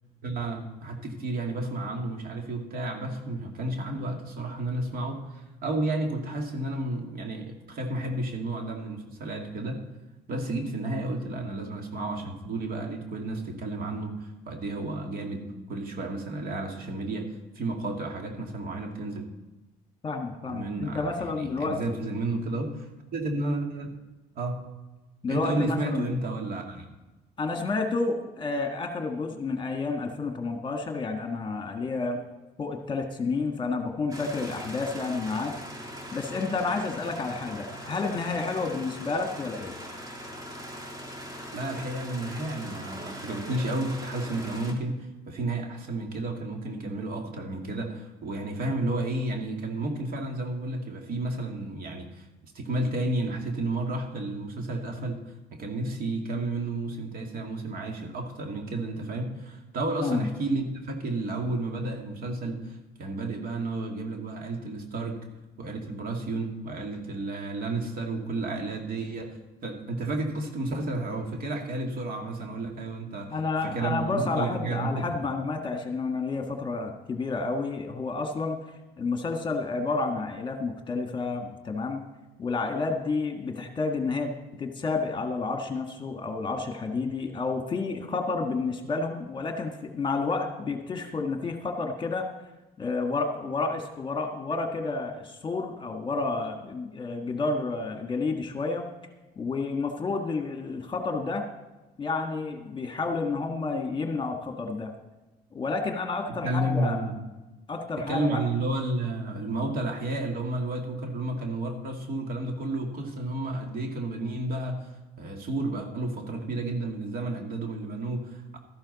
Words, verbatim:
أنا قعدت كتير يعني باسمع عنه ومش عارف إيه وبتاع، بس ما كانش عندي وقت الصراحة إن أنا أسمعه، أو يعني كنت حاسس إن أنا م يعني كنت خايف ما أحبش النوع ده من المسلسلات وكده. بس جيت في النهاية قُلت لأ، أنا لازم أسمعه عشان فضولي بقى، لقيت كل الناس بتتكلم عنه وقد إيه هو جامد. كل شوية مثلًا ألاقي على السوشيال ميديا في مقاطع وحاجات مثلًا معينة بتنزل فاهمك، فاهمك. من أنت ع مثلًا يعني أجزاء دلوقتي بتنزل منه كده أهو، حسيت إن أنا آه. أنت قُل دلوقتي لي سمعته مثلًا إمتى والّا أنا سمعته آه، آخر الجزء من أيام ألفين وتمنتاشر، يعني أنا ليا فوق الثلاث سنين، فأنا بكون فاكر الأحداث يعني معاك. بس أنت، أنا عايز أسألك على حاجة، هل النهاية حلوة بالنسبة لك ولا إيه؟ لا الحقيقة النهاية ما عجبتنيش أوي، كنت حاسس إن كان ممكن يبقى في نهاية أحسن من كده، وكان ممكن يكملوا أكتر من كده. ويعني فاهم اللي هو إيه، يعني كان ممكن فعلا زي ما بقول لك يبقى في مثلا يعني استكمال تاني. أنا حسيت إن مرة واحدة المسلسل اتقفل، أنا كان نفسي يكمل منه موسم تاسع، موسم عاشر، أكتر من كده. أنت فاهم؟ أنت أول أصلا احكي فاهمك. لي، أنت فاكر أول ما بدأ المسلسل كان بادئ بقى إن هو يجيب لك بقى عيلة الستارك وعيلة البراسيون وعيلة اللانستر وكل العائلات دي. انت فاكر قصه المسلسل او فاكرها؟ احكيها لي بسرعه مثلا اقول لك ايوه انت انا فاكرها انا بص، على قد حد على حد معلوماتي، عشان انا ليا فتره كبيره قوي. هو اصلا المسلسل عباره عن عائلات مختلفه، تمام؟ والعائلات دي بتحتاج ان هي تتسابق على العرش نفسه او العرش الحديدي، او في خطر بالنسبه لهم، ولكن في مع الوقت بيكتشفوا ان في خطر كده آه، وراء وراء وراء وراء كده السور، او وراء آه، جدار آه، جليدي شويه. والمفروض الخطر ده يعني بيحاولوا ان هم يمنعوا الخطر ده. ولكن انا اكتر بتتكلم حاجه عن اكتر بتتكلم عن حاجه اللي هو ال- الموتى الاحياء اللي هم الوايت ووكر، اللي هم كانوا ورا السور والكلام ده كله. قصه ان هم قد ايه كانوا بانيين بقى آه، سور بقى له فتره كبيره جدا من الزمن، اجدادهم اللي بنوه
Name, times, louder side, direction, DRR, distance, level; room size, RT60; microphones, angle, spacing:
voice 1, 0.2-9.8 10.3-19.3 20.5-23.9 24.3-24.6 25.3-26.9 41.5-52.3 52.5-55.2 55.5-65.2 65.6-73.4 73.6-75.1 106.3-107.1 108.0-114.9 115.2-118.6, right 2 dB, 60° right, 3 dB, 2.3 m, -32 dB
voice 2, 20.0-22.0 25.2-26.1 27.4-32.2 32.6-35.5 36.1-39.7 60.0-60.3 73.3-78.6 79.0-82.0 82.4-84.3 84.6-92.3 92.8-98.9 99.4-101.5 102.0-104.9 105.5-107.0 107.7-108.4, left 3 dB, 30° left, 4 dB, 1.7 m, -30 dB
sound 1, 34.1-44.7, equal, 20° right, 2.2 m, -41 dB
13.5 x 12.0 x 4.2 m, 1.1 s
cardioid pair, 110°, 17 cm